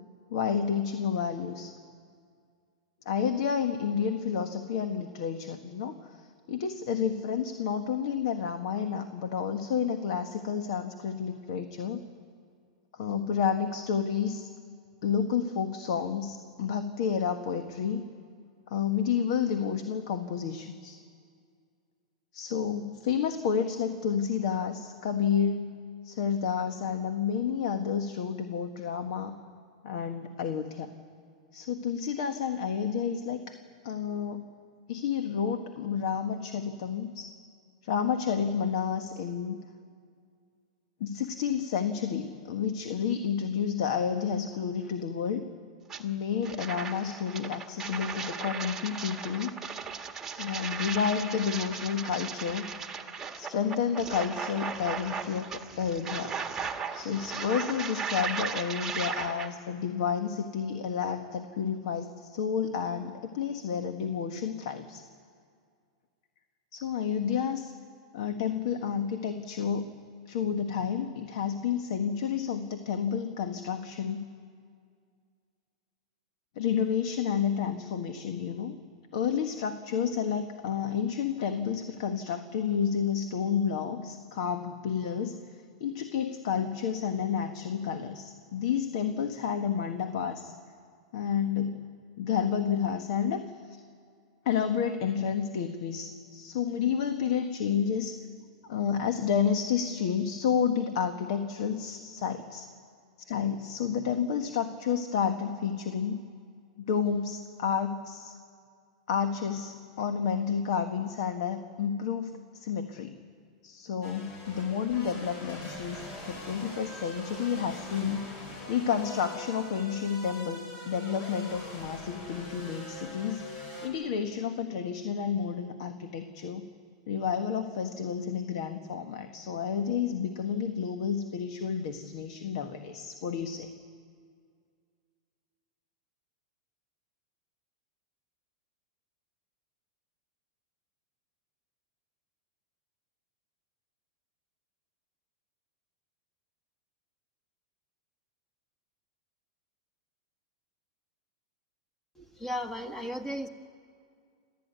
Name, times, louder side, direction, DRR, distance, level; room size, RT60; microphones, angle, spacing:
voice 1, 0.3-1.7 3.0-12.0 12.9-14.5 15.0-18.1 18.7-21.0 22.3-25.7 26.0-29.4 29.8-30.9 31.5-33.6 33.8-34.5 34.9-37.3 37.8-39.6 41.0-45.5 46.0-49.6 50.3-52.6 53.4-56.4 56.9-65.0 66.7-67.7 68.1-69.9 70.3-74.3 76.5-78.8 79.1-85.4 85.8-90.5 91.1-91.8 92.2-93.8 94.4-98.2 98.7-102.7 103.2-106.2 106.8-108.3 109.1-113.2 113.6-118.3 118.7-126.6 127.1-133.7, left 7 dB, 60° left, 7 dB, 1.5 m, -30 dB
sound 1, 45.9-46.0 46.4-59.5, right 6 dB, 10° right, 1.6 m, -36 dB
sound 2, 114.0-123.9, left 1 dB, 45° left, 6.6 m, -43 dB
voice 2, 152.1-153.5, equal, 10° left, 7 dB, 1.6 m, -35 dB
27.5 x 13.5 x 9.5 m, 2.2 s
supercardioid pair, 145°, 3 cm